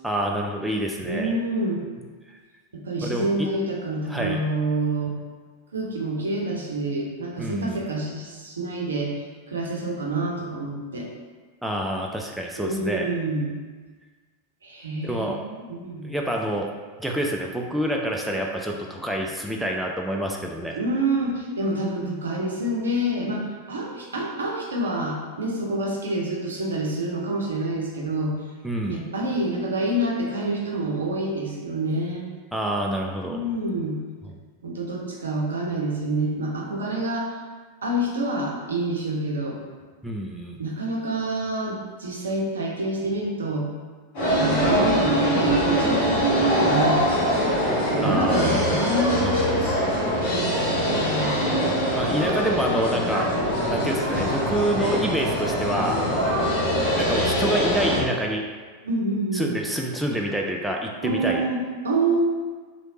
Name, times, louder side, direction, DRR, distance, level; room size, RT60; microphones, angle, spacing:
voice 1, 0.0-1.3 2.3-2.4 3.0-3.5 4.1-4.4 7.4-7.8 11.6-13.1 15.0-15.4 16.0-16.7 17.0-20.8 28.6-29.0 32.5-33.4 34.2-34.3 40.0-40.6 48.0-48.9 49.2-49.7 51.9-53.3 53.7-56.0 57.0-58.4 59.3-61.4, right 1 dB, 5° right, 0 dB, 0.3 m, -27 dB
voice 2, 1.0-1.8 2.7-5.1 5.7-9.1 9.5-11.1 12.6-13.5 14.6-16.1 20.7-28.4 28.9-32.2 33.2-34.0 34.6-37.3 37.8-39.6 40.6-43.7 44.4-47.2 47.9-49.3 50.3-51.3 58.8-59.6 61.0-62.2, right 2 dB, 70° right, -1 dB, 0.6 m, -27 dB
sound 1, 44.1-58.0, equal, 45° left, 1.3 m, -23 dB
3.1 x 2.9 x 2.8 m, 1.4 s
figure-of-eight pair, 90°, 0 cm